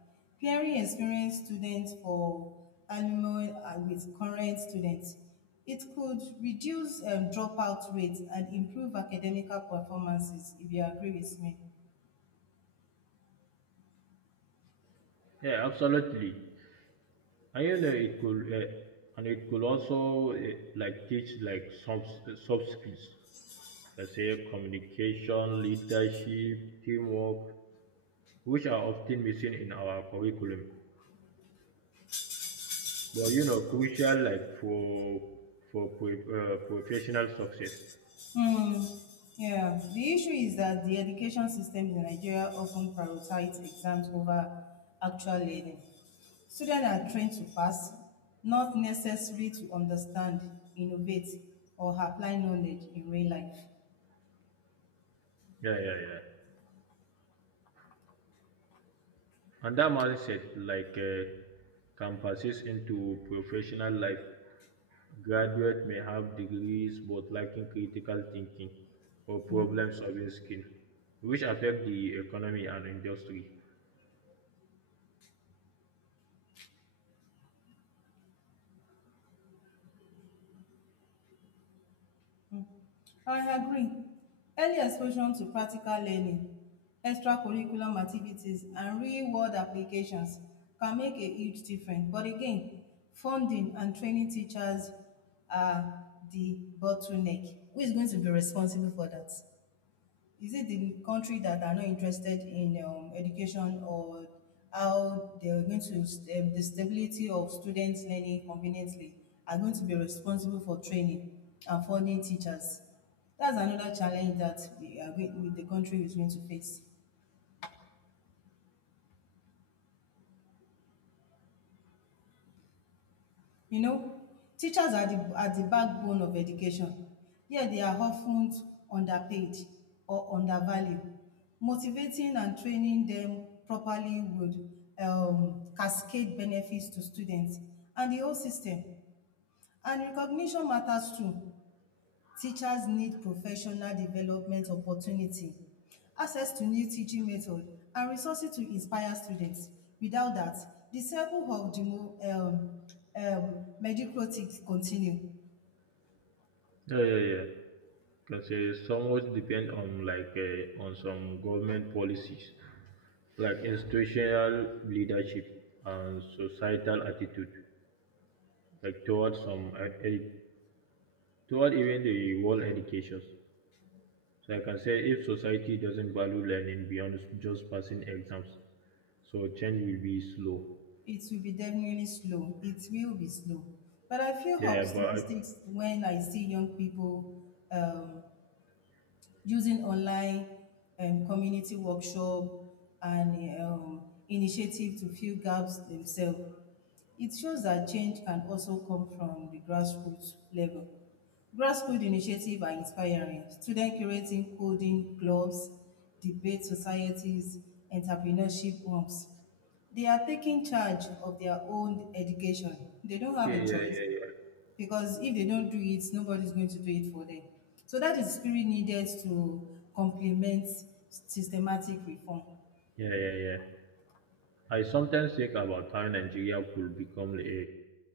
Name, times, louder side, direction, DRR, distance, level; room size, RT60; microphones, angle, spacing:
voice 1, 0.4-2.5 2.9-5.1 5.7-11.5 23.3-24.2 31.2-31.3 32.1-33.5 34.0-34.1 37.7-37.8 38.2-44.5 45.0-45.8 46.2-48.0 48.4-50.5 50.8-51.3 51.8-53.6 56.7-56.8 69.5-69.7 76.6-76.7 80.5-80.6 82.5-82.7 83.3-84.1 84.6-86.5 87.0-90.4 90.8-92.7 93.2-94.9 95.5-96.0 96.2-97.4 97.7-99.4 100.4-104.3 104.7-109.1 109.5-111.2 111.6-112.8 113.4-116.8 117.6-117.7 123.7-124.2 124.6-127.0 127.5-129.7 130.1-131.1 131.6-134.7 135.0-137.6 138.0-138.8 139.8-141.5 142.3-145.5 146.2-147.7 147.9-149.7 150.0-150.6 150.9-152.7 153.1-155.3 173.9-174.0 181.1-183.7 184.1-187.3 187.7-188.2 189.4-190.5 191.0-192.6 193.0-196.4 197.2-200.9 201.5-205.7 206.2-207.6 207.9-209.2 209.9-214.0 214.8-217.4 217.9-219.7 219.9-220.7 221.1-222.5, left 8 dB, 65° left, 5 dB, 2.5 m, -33 dB
voice 2, 15.4-16.8 17.5-18.8 19.2-23.1 24.0-27.4 28.5-30.7 33.1-35.3 35.7-37.8 55.6-56.2 59.6-61.3 62.0-64.3 65.2-68.7 69.3-70.7 71.2-73.5 156.9-157.5 158.3-162.8 163.4-165.4 165.8-167.6 168.8-170.3 171.5-173.3 174.5-178.5 179.3-180.7 184.6-185.3 213.4-214.3 223.0-223.7 224.7-227.7, right 5 dB, 65° right, 5 dB, 1.4 m, -32 dB
26.5 x 17.0 x 9.2 m, 1.1 s
omnidirectional pair, 3.8 m